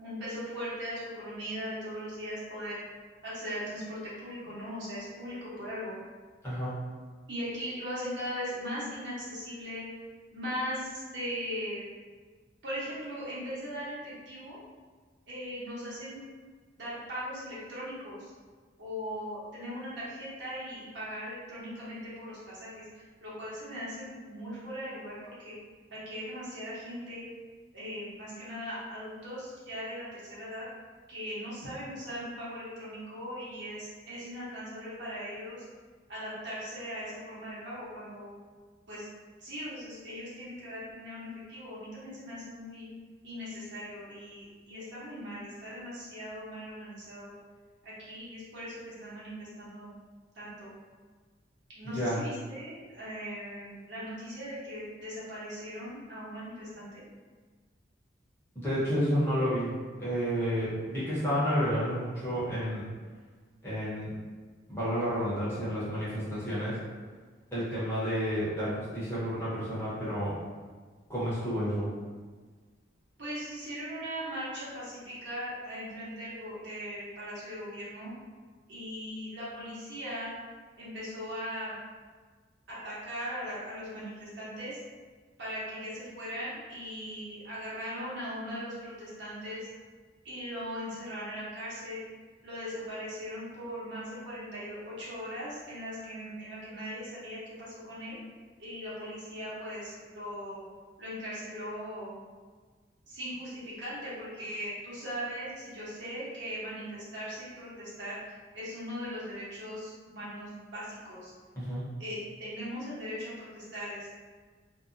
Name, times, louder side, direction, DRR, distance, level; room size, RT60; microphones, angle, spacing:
voice 1, 0.0-2.8 3.2-5.9 7.3-9.9 10.3-11.9 12.6-14.6 15.3-16.2 16.8-18.3 18.8-25.6 25.9-27.3 27.7-30.7 31.1-35.7 36.1-38.3 38.9-39.1 39.4-42.9 43.2-47.4 47.8-50.0 50.3-50.7 51.7-57.0 73.2-78.1 78.7-80.3 80.8-81.8 82.7-84.8 85.4-89.7 90.2-92.0 92.4-98.2 98.6-100.7 101.0-102.2 103.0-111.3 112.0-114.1, equal, 70° right, -9 dB, 0.9 m, -39 dB
voice 2, 58.5-59.7 60.0-62.8 63.6-64.1 64.7-66.8 67.5-70.3 71.1-71.9 111.6-111.8, equal, 15° left, -11 dB, 0.9 m, -30 dB
2.6 x 2.2 x 2.5 m, 1.4 s
head